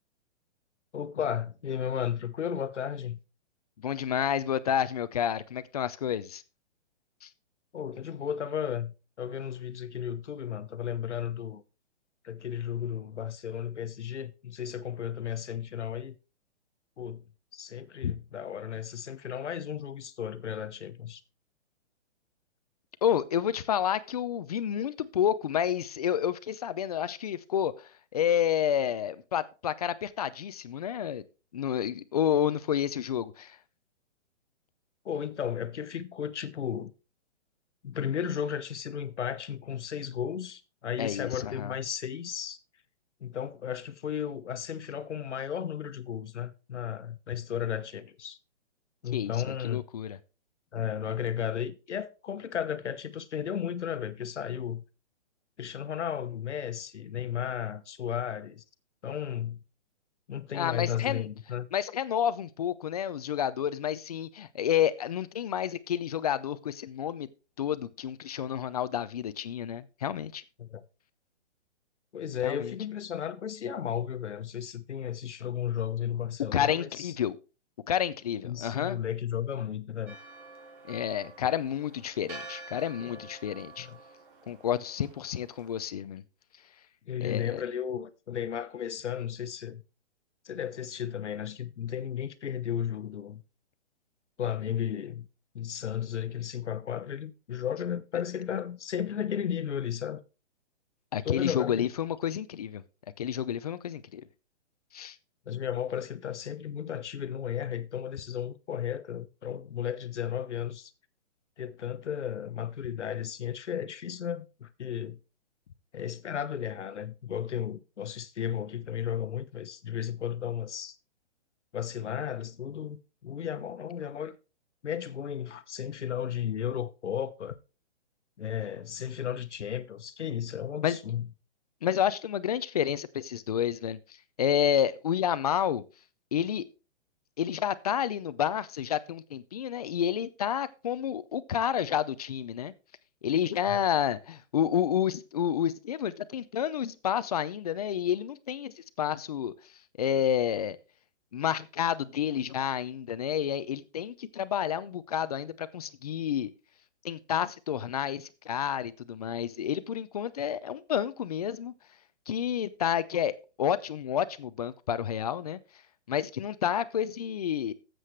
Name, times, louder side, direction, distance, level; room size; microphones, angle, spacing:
voice 1, 0.9-3.2 7.7-11.6 12.2-16.2 17.0-17.2 17.5-21.2 35.0-36.9 37.8-42.6 43.2-48.4 49.0-49.8 50.7-54.8 55.6-58.6 59.0-59.6 60.3-61.7 70.6-70.8 72.1-77.1 78.4-80.2 83.0-83.2 83.8-84.0 87.1-89.8 90.4-93.4 94.4-95.3 95.5-100.2 101.2-101.9 105.5-110.9 111.6-115.2 115.9-121.0 121.7-124.4 124.8-127.5 128.4-131.3 143.7-143.8, left 9 dB, 85° left, 1.1 m, -34 dB
voice 2, 3.8-6.4 7.2-7.3 18.0-18.1 23.0-31.2 31.5-33.6 41.0-41.7 49.1-50.2 60.5-61.3 61.7-67.3 67.6-70.4 72.4-72.7 76.5-77.4 77.9-79.0 80.9-83.9 84.5-86.2 87.2-87.6 101.1-102.8 103.2-104.2 104.9-105.2 130.8-131.0 131.8-134.0 134.4-135.8 136.3-136.6 137.4-142.7 143.2-149.5 150.0-150.8 151.3-156.5 157.0-161.7 162.3-165.6 166.1-167.7, left 9 dB, 35° left, 0.6 m, -30 dB
Church bell, 80.1-85.8, right 3 dB, 50° right, 2.7 m, -48 dB
12.5 x 7.7 x 3.2 m
hypercardioid pair, 165°, 34 cm